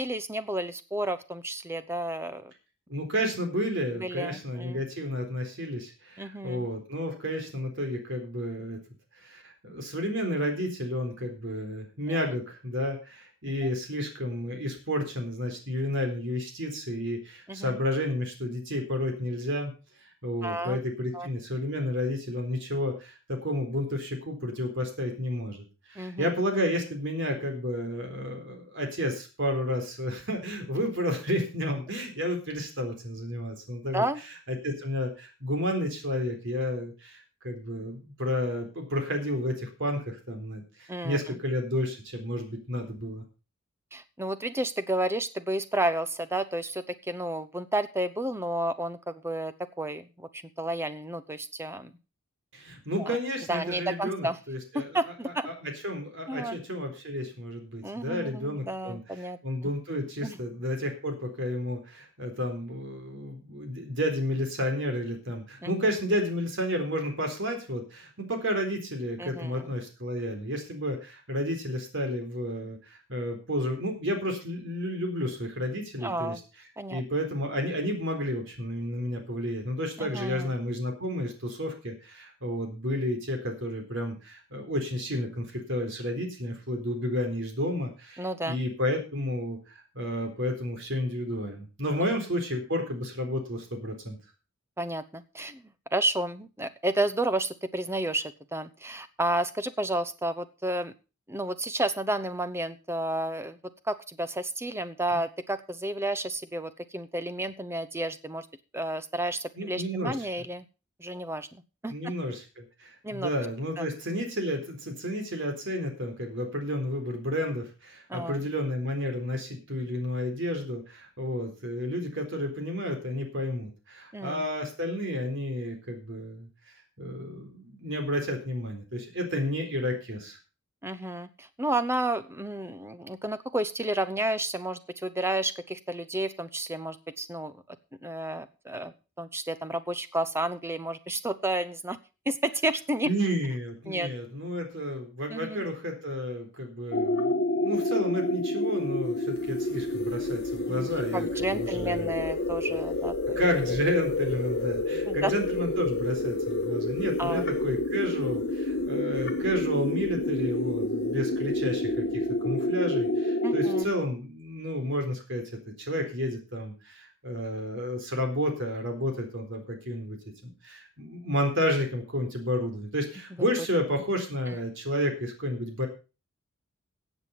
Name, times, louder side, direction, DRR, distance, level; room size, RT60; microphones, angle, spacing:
voice 1, 0.0-2.5 4.0-4.8 6.2-6.7 17.5-17.8 20.4-20.8 21.1-21.3 26.0-26.3 33.9-34.2 40.9-41.2 43.9-50.3 50.6-51.9 53.0-53.2 53.5-54.4 54.7-55.5 56.3-56.6 57.8-59.7 60.2-60.4 65.6-65.7 69.2-69.5 76.0-76.4 76.8-77.0 80.0-80.5 88.2-88.6 94.8-95.6 95.9-100.9 101.3-103.6 103.8-108.5 108.7-110.7 111.0-111.5 111.8-111.9 113.0-113.3 113.8-113.9 118.1-118.4 124.1-124.4 130.8-137.6 138.0-142.0 142.3-143.1 143.9-144.1 145.3-145.7 150.7-153.4 155.1-155.3 157.2-157.4 163.4-163.9 174.5-174.6, right 1 dB, 10° right, 13 dB, 0.9 m, -31 dB
voice 2, 2.9-8.8 9.2-19.7 20.0-25.6 25.9-34.0 34.5-43.2 52.5-54.9 55.5-76.4 76.9-94.2 109.6-110.2 111.9-126.5 127.0-130.4 143.0-151.3 151.5-152.1 153.4-165.4 165.8-170.2 170.4-175.9, left 1 dB, 60° right, 4 dB, 4.0 m, -31 dB
sound 1, 146.9-163.8, left 2 dB, 50° left, 1.5 m, -29 dB
15.0 x 8.2 x 5.3 m, 0.32 s
head